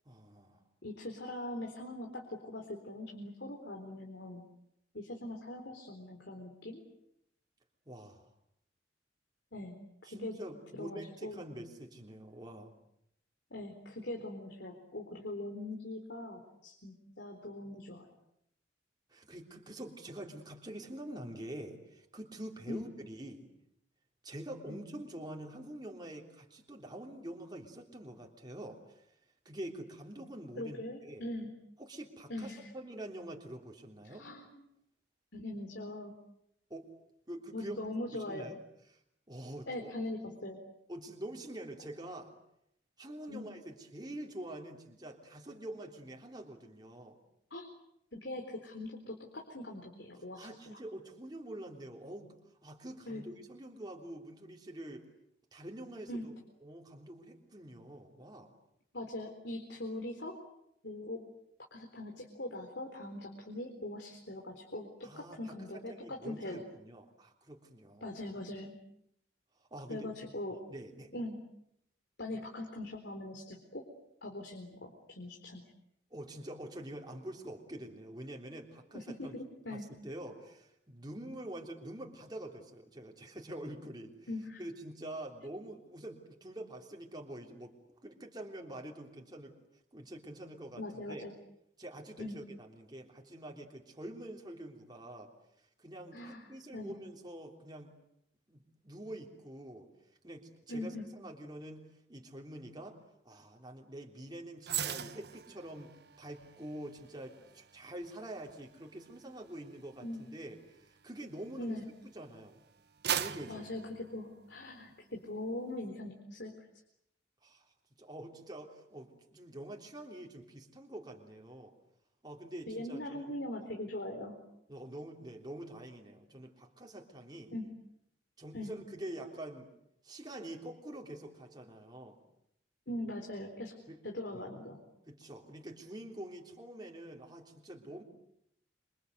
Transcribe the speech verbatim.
아, 이 두 사람의 상황을 딱 놓고 봤을 때는 정말 서로가 아니면 이 세상을 살아갈 수 없는 그런 느낌? 와, 네, 그게 진짜 로맨틱한 들어가지고, 메시지네요. 와, 네, 그게 너무 좋았고, 그리고 연기가 진짜 너무 좋아요. 그, 그- 그래서 제가 좀 갑자기 생각난 게 그 두 음, 배우들이 제가 엄청 음, 좋아하는 한국 영화에 같이 또 나온 영화가 있었던 것 같아요. 그게 그 감독은 그러게, 모르는데 음, 혹시 음, 박하사탕이라는 영화 들어보셨나요? 당연히죠. 어, 그, 그, 그 저 영화 너무 보셨나요? 좋아해요. 어, 네, 어, 당연히 봤어요. 어, 진짜 너무 신기하네요. 제가 한국 음. 영화에서 제일 좋아하는 진짜 다섯 영화 중에 하나거든요. 그게 그 감독도 똑같은 감독이에요. 아, 진짜 오아시스랑. 어, 전혀 몰랐네요. 어, 그- 아, 그 감독이 음, 성경교하고 문소리 씨를 다른 영화에서도 음, 어, 감독을 했군요. 와. 맞아요. 이 둘이서 그 오- 박하사탕을 찍고 나서 다음 작품이 오아시스여가지고 아, 똑같은 감독의 박하사탕이 똑같은 배우. 먼저였군요. 아, 그렇군요. 맞아요, 맞아요. 아, 근데 어, 그래가지고 네, 네. 음, 만약에 박하사탕 좋아하면 진짜 꼭 봐보시는 거 저는 추천해요. 어, 진짜, 어, 전 이걸 안 볼 수가 없게 됐네요. 왜냐면은 박하사탕 봤을 네. 때요. 눈물 완전 눈물 바다가 됐어요. 제가 제가 제 얼굴이. 음, 그래서 진짜 너무 우선 둘 다 봤으니까 뭐 이제 뭐 끝, 끝장면 말해도 괜찮을 괜찮, 괜찮을 것 맞아요, 같은데 맞아요. 제 아직도 기억에 음, 남는 게 마지막에 그 젊은 설경구가 그냥 햇빛을 네. 보면서 그냥 누워 있고 그냥 제가 음, 음, 상상하기로는 이 젊은이가 아 나는 내 미래는 진짜 이 햇빛처럼 밝고 진짜 잘 살아야지 그렇게 상상하고 있는 것 같은데 음, 그게 너무너무 네. 슬프잖아요. 그려져요. 맞아요. 그게 또, 그게 너무 인상 깊었어요. 그래서. 진짜 어 진짜 어좀 영화 취향이 좀 비슷한 것 같네요. 아 근데 진짜 옛날 저는 한국 영화 되게 좋아해요. 어, 너무 네 너무 다행이네요. 저는 박하사탕이 음, 정, 우선 네. 그게 약간 시간이 거꾸로 계속 가잖아요. 음, 맞아요. 계속 그, 되돌아가는 거. 그쵸. 그러니까 주인공이 처음에는 아 진짜 너무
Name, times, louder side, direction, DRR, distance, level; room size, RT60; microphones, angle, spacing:
voice 1, 0.0-0.6 7.8-8.3 10.0-12.7 19.1-23.5 24.2-29.1 29.4-31.3 31.8-34.2 36.7-36.9 37.3-37.8 38.3-38.6 38.9-39.0 39.3-39.9 40.3-40.4 40.9-42.4 43.0-47.2 50.4-52.3 52.6-55.1 55.5-56.3 56.6-58.5 65.0-68.1 69.6-70.1 70.7-71.1 76.1-79.4 79.7-84.1 84.6-87.7 88.0-89.5 89.9-91.3 91.8-95.3 95.6-97.9 98.5-99.9 100.2-103.0 103.2-105.9 106.2-111.8 112.1-112.6 113.2-113.6 117.4-121.7 122.2-123.3 124.7-127.5 128.4-129.7 130.0-132.2 133.9-134.0 134.3-134.4 135.1-138.0, right 1 dB, 20° right, 1 dB, 3.4 m, -46 dB
voice 2, 0.8-4.4 4.9-6.8 9.5-9.8 10.2-10.3 10.7-11.4 13.5-18.1 22.7-22.8 24.7-24.8 30.6-31.5 32.3-32.6 34.1-34.6 35.3-36.1 37.5-38.4 39.7-40.6 43.3-43.5 47.5-47.7 48.1-50.5 53.1-53.2 56.1-56.3 58.9-60.3 60.8-61.2 61.7-66.6 68.0-68.8 69.9-70.6 71.1-71.4 72.2-73.8 74.2-75.6 78.9-79.9 84.3-84.6 90.8-91.3 92.2-92.4 96.1-97.0 100.7-101.1 110.0-110.2 111.6-111.9 113.4-116.7 122.7-124.3 127.5-127.7 128.5-128.7 132.9-133.7 134.0-134.8, left 1 dB, 65° left, 3 dB, 4.0 m, -41 dB
sound 1, 104.6-112.0 112.5-114.9 115.2-115.4, right 9 dB, 60° right, 1.4 m, -41 dB
27.5 x 25.5 x 8.0 m, 0.76 s
head